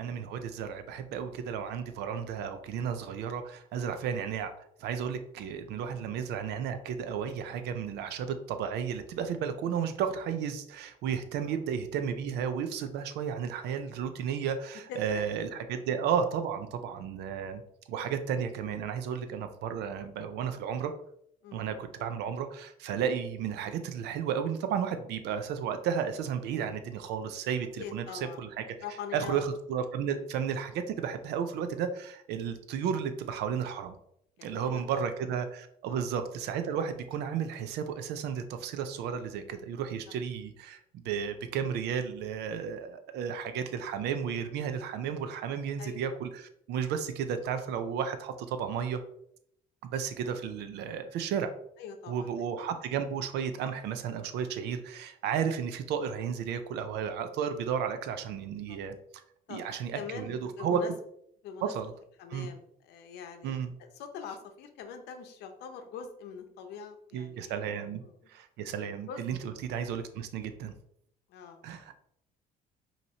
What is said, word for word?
أنا من هواة الزرع، باحب أوي كده لو عندي فراندا أو جنينة صغيرة أزرع فيها نعناع، فعايز أقول لِك إن الواحد لمّا يزرع نعناع كده أو أي حاجة من الأعشاب الطبيعية اللي بتبقى في البلكونة ومش بتاخد حيّز ويهتم يبدأ يهتم بيها ويفصل بقى شوية عن الحياة الروتينية بتفرق. آآ الحاجات دي آه طبعًا، طبعًا آه وحاجات تانية كمان، أنا عايز أقول لِك أنا في مرّة ب وأنا في العُمرة إمم. وأنا كنت باعمل عُمرة، فالاقي من الحاجات الحلوة أوي إن طبعًا الواحد بيبقى أساس وقتها أساسًا بعيد عن الدنيا خالص، سايب أكيد التليفونات وسايب طبعًا. كل حاجة، طبعًا آخره ياخد الوقت. صورة، فمن فمن الحاجات اللي باحبها أوي في الوقت ده، الطيور اللي بتبقى حوالين الحرم، اللي هو من برّه الله! كده آه آه. بالضبط، ساعتها الواحد بيكون عامل حسابه أساسًا للتفصيلة الصغيرة اللي زي كده، يروح صح. يشتري ب بكام ريال آآ حاجات للحمام ويرميها للحمام والحمام ينزل أيوه. ياكل، ومش بس كده، أنتِ عارفة لو واحد حط طبق مَيّة بس كده في ال في الشارع، أيوه وب طبعًا أكيد. وحَط جنبه شوية قمح مثلًا أو شوية شعير، عارف إن في طائر هينزل ياكل أو هي طائر بيدوّر على أكل عشان ي صح. ي طب عشان يأكّل كمان ولاده، فهو بمناسبة كده بمناسبة حصل. إمم، الحمام، آآ يعني إمم. صوت العصافير كمان ده مش يعتبر جزء من الطبيعة؟ يا يعني سلام، إمم. يا سلام! اللي جزء. أنتِ قُلتيه ده عايز أقول لِك لمسني جدًا. آه.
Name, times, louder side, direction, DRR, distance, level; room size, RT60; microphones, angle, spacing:
voice 1, 0.0-4.5 4.8-17.6 17.9-20.9 21.5-28.8 29.1-34.0 34.4-49.0 49.8-51.5 52.1-59.0 59.5-60.8 61.6-61.9 62.3-62.5 63.4-63.7 67.1-68.0 68.3-70.7 71.6-71.9, right 7 dB, 80° right, 9 dB, 0.6 m, -33 dB
voice 2, 14.9-15.3 15.7-15.9 21.4-21.6 27.6-28.4 28.8-29.4 34.4-35.0 35.9-36.0 40.1-40.2 45.8-46.0 51.8-52.3 52.6-52.7 58.7-58.8 59.5-59.6 59.9-60.9 61.4-61.7 62.2-67.6 68.0-68.1 69.1-69.2 70.5-70.6 71.3-71.8, left 6 dB, 80° left, 6 dB, 0.7 m, -43 dB
5.4 x 2.9 x 2.8 m, 0.72 s
cardioid pair, 110°, 17 cm